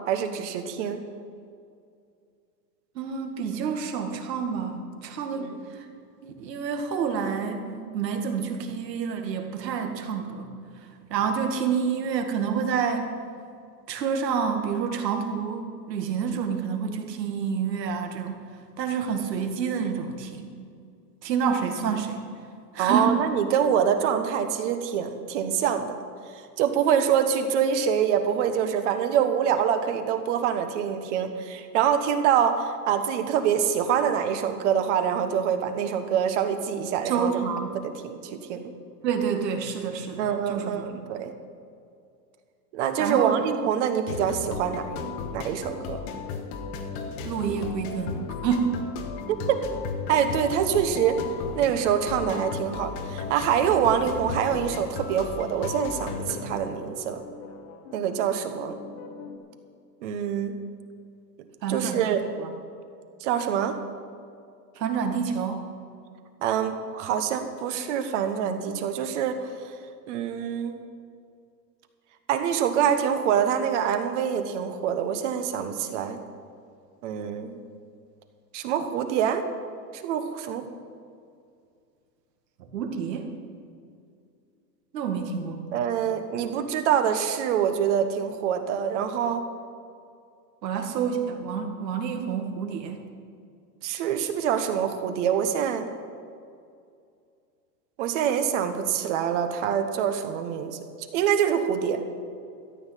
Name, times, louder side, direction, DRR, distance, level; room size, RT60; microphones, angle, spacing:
voice 1, 0.1-1.0 5.4-5.6 22.8-26.0 26.3-37.4 37.8-38.7 40.2-41.3 42.7-45.0 45.3-46.0 49.3-49.6 50.1-51.2 51.5-57.2 57.9-58.8 60.0-60.5 61.7-62.2 63.2-63.8 66.4-69.5 70.1-70.8 72.3-76.2 77.0-77.6 78.5-79.4 79.9-80.7 85.7-89.4 93.8-95.9 98.0-100.8 101.1-102.0, right 8 dB, 45° right, 8 dB, 1.2 m, -25 dB
voice 2, 3.0-5.5 6.2-10.5 11.1-13.2 13.9-18.5 18.8-20.5 21.2-22.2 22.7-23.1 37.0-37.7 39.0-41.1 43.0-43.4 47.2-48.8 61.6-62.5 64.8-65.6 82.7-83.3 84.9-85.7 90.6-93.1, right 6 dB, 75° right, 4 dB, 2.1 m, -28 dB
sound 1, 44.1-59.4, left 5 dB, 35° left, 1.3 m, -36 dB
13.5 x 6.4 x 9.1 m, 2.3 s
supercardioid pair, 155°, 50 cm